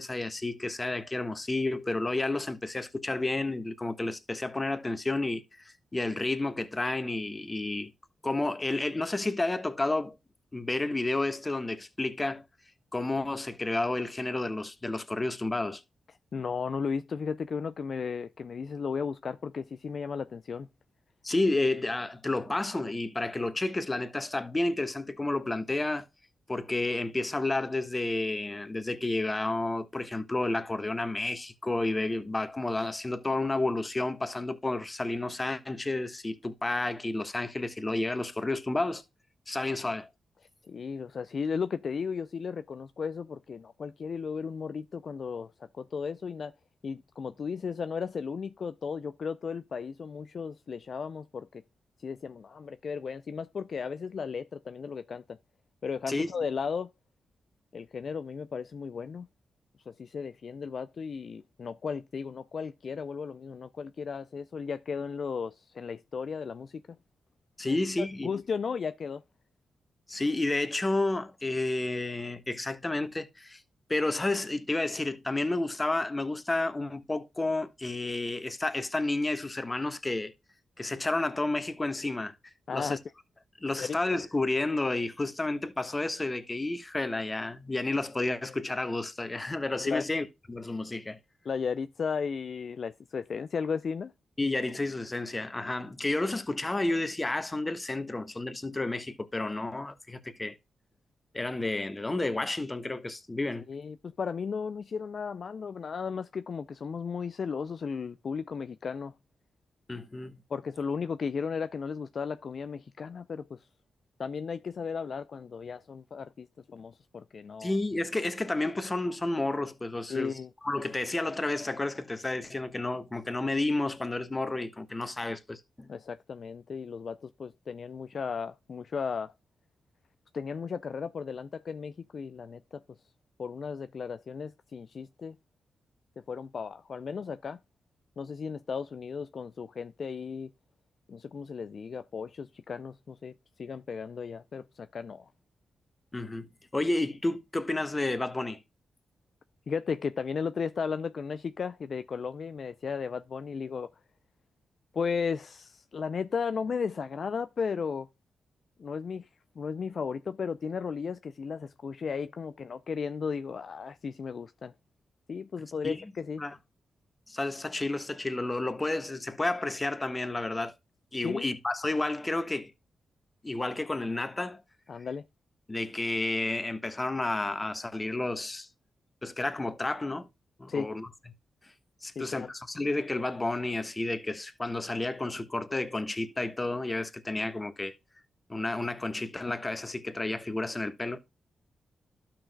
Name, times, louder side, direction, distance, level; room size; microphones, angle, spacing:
voice 1, 0.0-7.9 8.2-10.2 10.5-12.4 12.9-15.8 21.2-26.0 26.5-39.0 39.5-40.1 56.1-56.3 67.6-68.3 70.1-73.6 73.9-80.3 80.8-82.4 82.7-83.0 83.6-91.2 94.4-100.5 101.3-103.7 109.9-110.4 117.6-120.3 120.6-125.9 146.1-146.5 146.7-148.6 165.8-166.0 166.4-166.6 167.3-170.7 171.1-172.7 173.4-174.6 175.7-178.7 179.2-180.3 180.6-181.1 182.0-187.9 188.5-191.2, left 2 dB, 25° left, 1.2 m, -31 dB
voice 2, 16.3-20.7 40.7-46.5 46.8-51.6 52.0-55.4 55.8-56.9 57.7-59.3 59.9-66.8 67.6-69.2 82.7-83.0 83.8-84.0 89.8-90.1 91.5-94.1 103.7-109.1 110.5-113.6 114.2-117.7 120.1-120.5 125.9-129.3 130.3-132.8 133.4-135.4 136.2-137.6 138.2-140.5 141.1-143.3 143.6-145.3 149.7-153.9 154.9-158.1 158.8-159.3 159.6-164.7 165.3-166.4 171.2-171.5 174.9-175.3 180.7-180.9 182.2-182.5, left 6 dB, 60° left, 0.4 m, -35 dB
12.5 x 5.9 x 2.2 m
supercardioid pair, 50°, 0 cm